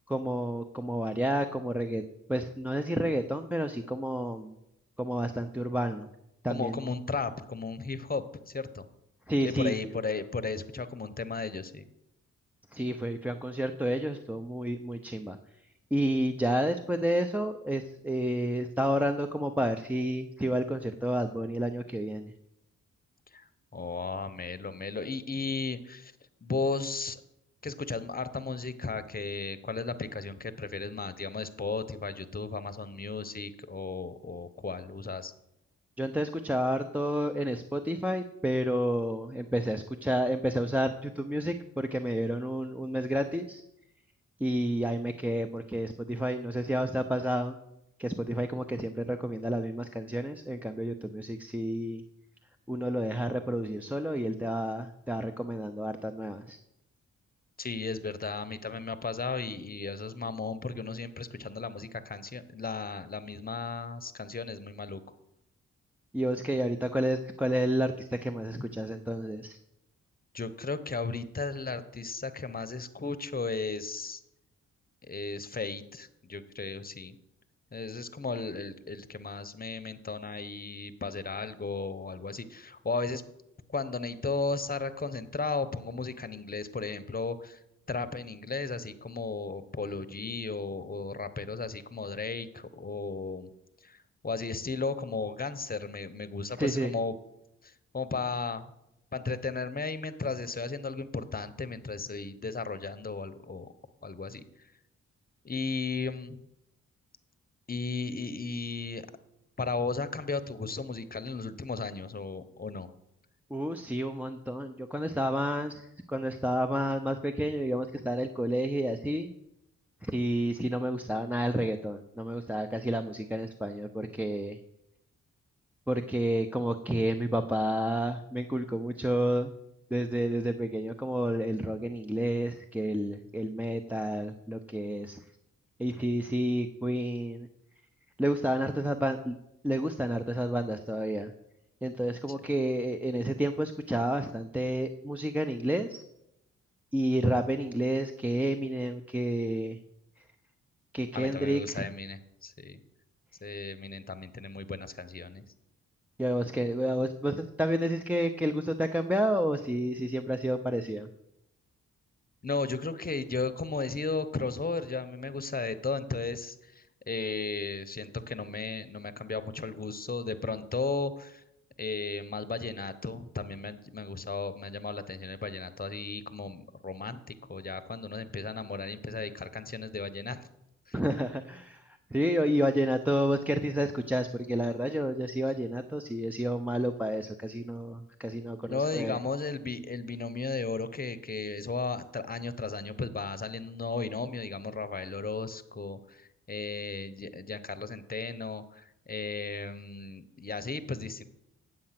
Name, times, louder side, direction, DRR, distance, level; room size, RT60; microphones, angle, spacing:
voice 1, 0.1-2.0 2.3-4.6 5.0-6.1 6.4-6.9 9.3-9.7 12.7-15.4 15.9-22.3 36.0-43.6 44.4-47.6 48.0-52.0 52.7-56.6 66.1-69.6 96.6-96.9 113.5-119.3 120.0-124.6 125.9-129.5 129.9-135.2 135.8-137.5 138.2-139.3 139.6-141.3 141.8-146.0 146.9-149.8 150.9-151.8 156.2-161.1 180.9-189.2, equal, 5° right, 5 dB, 0.7 m, -30 dB
voice 2, 6.5-8.9 9.4-11.9 23.3-26.1 26.4-27.2 27.6-35.3 57.6-65.0 70.3-74.2 75.0-77.1 77.7-83.2 83.7-87.6 87.9-93.5 93.8-94.0 94.2-97.1 97.6-98.7 99.1-103.7 104.0-104.4 105.4-106.4 107.7-109.1 109.6-112.9 151.1-152.8 153.4-155.4 162.4-171.4 171.8-180.5 180.9-181.0 188.7-201.2, left 4 dB, 30° left, 12 dB, 0.9 m, -35 dB
8.7 x 7.6 x 5.9 m, 0.85 s
supercardioid pair, 50°, 32 cm